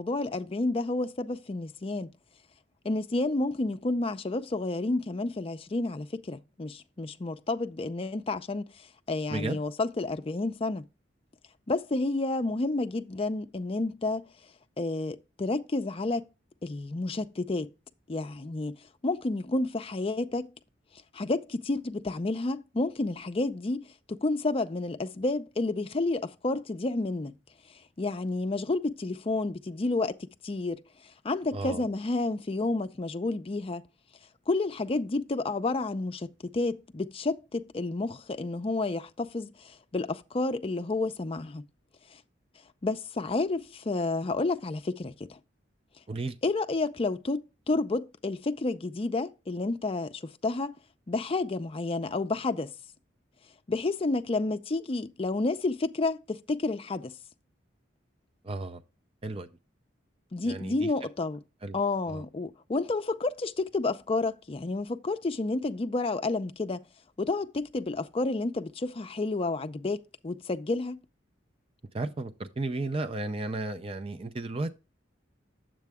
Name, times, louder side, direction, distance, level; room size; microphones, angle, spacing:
voice 1, 0.0-2.1 2.8-10.8 11.7-14.3 14.8-16.3 16.6-17.7 18.1-18.7 19.0-20.5 21.1-27.3 28.0-30.8 31.2-33.8 34.5-41.6 42.1-42.2 42.8-45.4 46.4-50.7 51.1-52.7 53.7-57.1 60.3-61.4 61.7-66.8 67.2-71.0, left 2 dB, 30° left, 0.5 m, -30 dB
voice 2, 31.5-31.8 46.1-46.3 58.4-58.8 59.2-59.5 60.4-60.9 61.6-61.8 62.1-62.2 71.9-74.7, right 2 dB, 30° right, 0.6 m, -33 dB
9.3 x 7.6 x 3.5 m
head